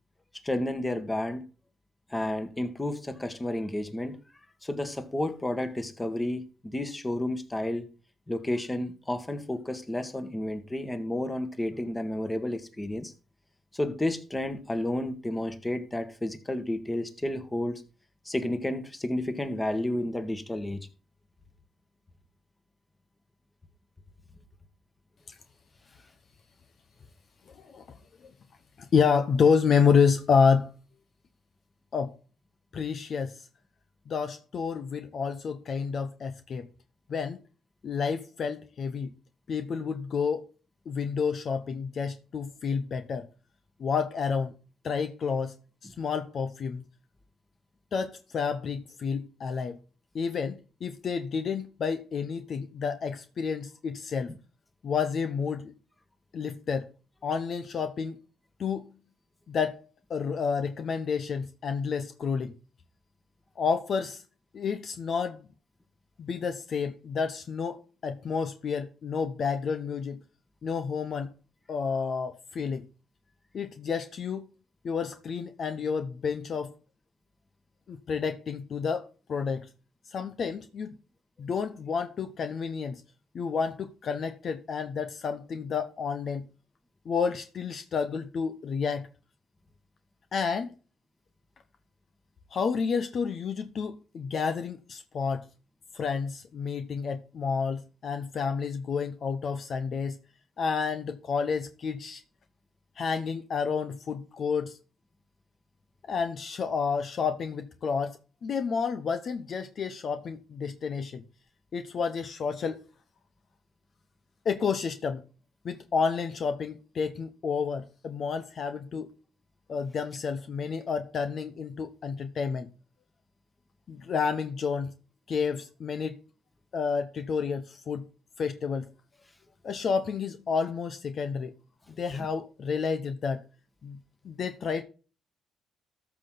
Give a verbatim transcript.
strengthen their brand, and improves the customer engagement. So the support product discovery, these showroom style location often focus less on inventory and more on creating the memorable experience. So this trend alone demonstrates that physical retail still holds significant significant value in the digital age. Yeah, those memories are uh, precious. The store will also kind of escape. When life felt heavy, people would go window shopping just to feel better, walk around, try clothes, small perfumes, touch fabric, feel alive. Even if they didn't buy anything, the experience itself was a mood lifter. Online shopping, to that uh, recommendations, endless scrolling offers, it's not be the same. That's no atmosphere, no background music, no human uh, feeling. It's just you, your screen, and your bench of predicting to the products. Sometimes you don't want to convenience, you want to connect it, and that's something the online world still struggle to react. And how real store used to gathering spots, friends meeting at malls, and families going out of Sundays, and college kids hanging around food courts and sh- uh, shopping with clothes. The mall wasn't just a shopping destination, it was a social ecosystem. With online shopping taking over, the malls having to uh, themselves, many are turning into entertainment ramming zones, caves, many uh, tutorials, food festivals. Uh, shopping is almost secondary. They have realized that they try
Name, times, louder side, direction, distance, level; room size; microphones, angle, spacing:
voice 1, 0.4-1.4 2.1-4.2 4.6-7.9 8.3-13.1 13.7-17.8 18.3-20.9, left 1 dB, 15° left, 1.8 m, -31 dB
voice 2, 28.8-30.7 31.9-32.1 32.7-33.4 34.1-36.7 37.1-37.4 37.8-39.1 39.5-40.4 40.9-43.3 43.8-44.5 44.8-45.5 45.8-46.8 47.9-49.8 50.1-54.3 54.8-55.7 56.3-56.9 57.2-58.2 58.6-59.0 59.5-59.8 60.1-62.6 63.6-64.2 64.5-65.5 66.2-70.2 70.6-71.3 71.7-72.9 73.5-74.5 74.8-76.7 77.9-79.7 80.1-81.0 81.4-83.0 83.3-86.5 87.0-89.1 90.3-90.7 92.5-95.5 95.9-100.2 100.6-102.2 103.0-104.8 106.1-111.2 111.7-112.8 114.4-115.2 115.6-119.1 119.7-122.7 123.9-124.9 125.3-126.2 126.7-128.1 128.4-128.9 129.6-131.5 132.0-133.4 133.8-134.0 134.2-134.8, left 6 dB, 55° left, 1.0 m, -30 dB
13.5 x 5.9 x 3.9 m
cardioid pair, 90°, 0 cm